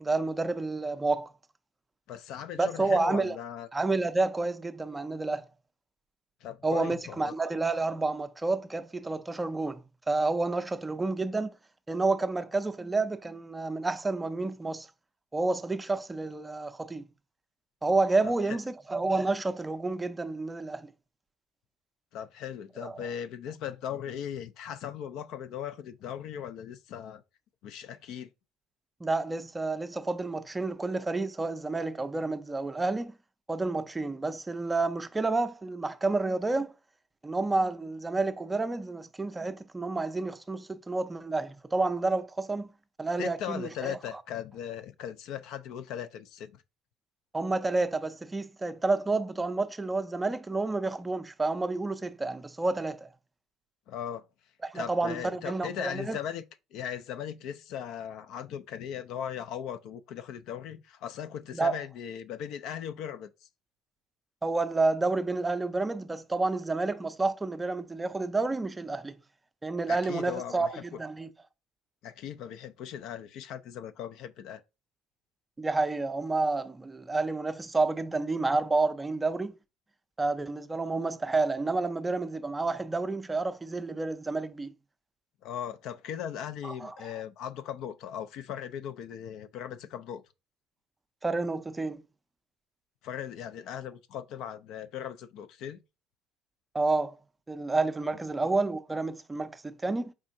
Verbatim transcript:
ده المدرب المؤقت. بس عامل بس شغل هو حلو عامل ولا؟ عامل اداء كويس جدا مع النادي الاهلي. طب هو كويس مسك مع والله. النادي الاهلي اربع ماتشات جاب فيه تلتاشر جون، فهو نشط الهجوم جدا، لان هو كان مركزه في اللعب كان من احسن المهاجمين في مصر، وهو صديق شخص للخطيب، فهو طب جابه حلو. يمسك، فهو نشط الهجوم جدا للنادي الاهلي. طب حلو. طب بالنسبة للدوري ايه، اتحسب له اللقب ان هو ياخد الدوري ولا لسه مش اكيد؟ لا لسه لسه فاضل ماتشين لكل فريق، سواء الزمالك او بيراميدز او الاهلي، فاضل ماتشين بس. المشكله بقى في المحكمه الرياضيه ان هم الزمالك وبيراميدز ماسكين في حته ان هم عايزين يخصموا الست نقط من الاهلي، فطبعا ده لو اتخصم فالاهلي ستة اكيد ولا مش ثلاثة؟ هيقع. كان كان سمعت حد بيقول ثلاثة مش ستة. هم ثلاثه بس، في الثلاث نقط بتوع الماتش اللي هو الزمالك اللي هم ما بياخدوهمش، فهم بيقولوا سته يعني، بس هو ثلاثه يعني. اه احنا طب طبعا الفرق طب بيننا ايه ده، يعني وبين بيراميدز. الزمالك يعني الزمالك لسه عنده امكانية ان هو يعوض وممكن ياخد الدوري؟ اصل انا كنت سامع لا ان ما بين الاهلي وبيراميدز. هو الدوري بين الاهلي وبيراميدز، بس طبعا الزمالك مصلحته ان بيراميدز اللي ياخد الدوري مش الاهلي، لان الاهلي اكيد منافس هو ما صعب بيحبه، جدا ليه. اكيد ما بيحبوش الاهلي، مفيش حد زملكاوي بيحب الاهلي. دي حقيقة، هما الأهلي منافس صعب جدا ليه، معاه اربعة واربعين دوري، فبالنسبة لهم هما استحالة، إنما لما بيراميدز يبقى معاه واحد دوري مش هيعرف يذل بير الزمالك بيه. اه طب كده الاهلي آه، عنده كام نقطة او في فرق بينه وبين بيراميدز كام نقطة؟ فرق نقطتين. فرق يعني الاهلي متقدم عن بيراميدز بنقطتين. اه الأهلي في المركز الأول وبيراميدز في المركز الثاني،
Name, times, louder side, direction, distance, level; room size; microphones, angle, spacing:
voice 1, 0.0-1.3 2.6-3.4 3.7-5.5 6.6-9.8 10.1-11.5 11.9-14.9 15.3-17.0 17.8-20.9 22.8-23.0 29.0-33.1 33.5-36.7 37.2-42.7 43.0-44.0 47.3-53.1 54.6-56.2 61.5-61.7 64.4-69.2 69.6-71.3 75.6-79.5 80.2-84.7 86.6-87.0 91.2-92.0 96.7-97.2 97.5-100.1, right 3 dB, 15° right, 0.4 m, -29 dB
voice 2, 2.1-3.7 6.4-7.3 18.2-18.3 22.1-27.2 27.6-28.3 43.2-46.5 53.9-54.2 54.7-56.4 56.7-63.3 69.9-70.8 72.0-74.6 85.4-90.2 93.0-95.8, left 9 dB, 65° left, 0.4 m, -38 dB
4.2 x 3.7 x 2.6 m
cardioid pair, 110°, 0 cm